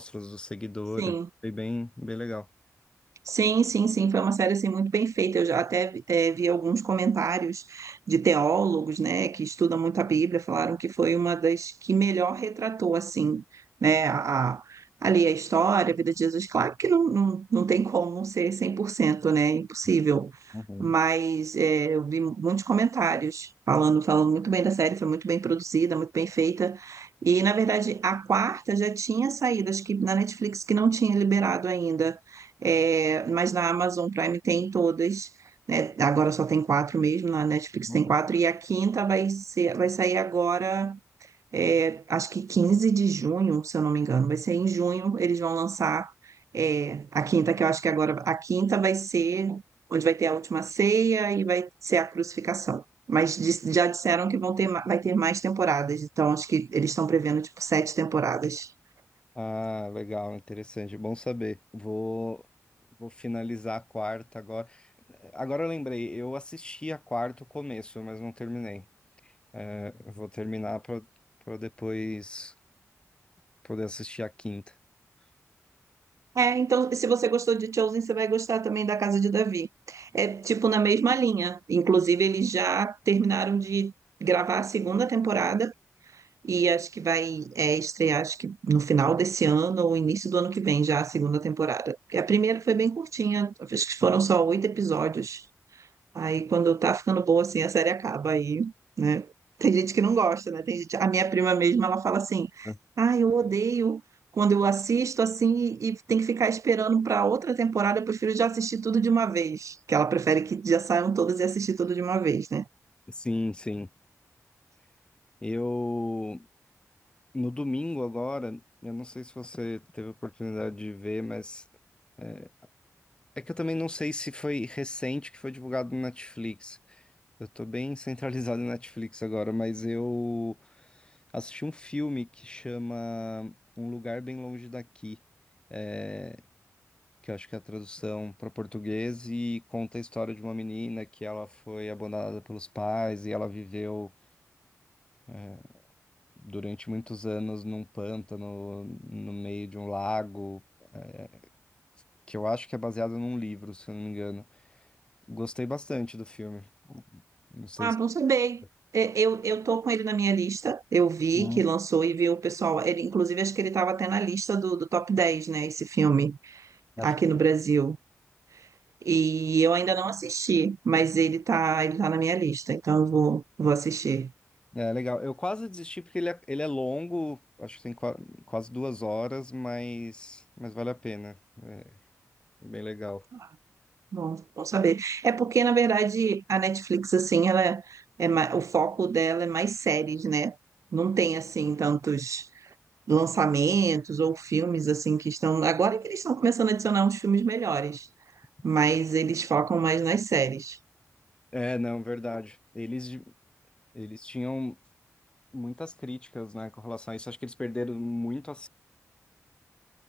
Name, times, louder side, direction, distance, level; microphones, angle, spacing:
voice 1, 0.0-1.1 1.4-2.5 20.5-20.9 37.9-38.0 59.3-62.4 63.0-68.8 69.5-71.1 71.5-72.5 73.6-74.6 102.6-102.8 113.1-113.9 115.4-116.5 117.3-121.6 122.2-122.5 123.4-127.0 127.4-130.6 131.3-135.2 135.7-136.4 137.2-144.1 145.3-145.6 146.4-150.6 150.9-151.3 152.3-154.4 155.3-157.2 157.5-157.9 161.3-161.6 167.0-167.1 174.7-181.9 182.6-183.2 201.5-203.2 203.9-204.8 205.5-208.7, left 2 dB, 15° left, 1.2 m, -34 dB
voice 2, 1.0-1.3 3.3-13.4 13.8-20.3 20.8-35.3 35.7-41.0 41.5-46.1 46.5-49.6 49.9-52.8 53.1-58.7 76.4-83.9 84.2-85.7 86.4-95.4 96.1-99.3 99.6-102.7 103.0-104.0 104.3-112.6 157.8-158.6 158.9-166.7 167.0-168.0 169.0-174.3 184.1-190.5 190.9-192.5 193.1-198.1 198.6-200.8, right 6 dB, 60° right, 0.7 m, -25 dB
wide cardioid pair, 160°, 6 cm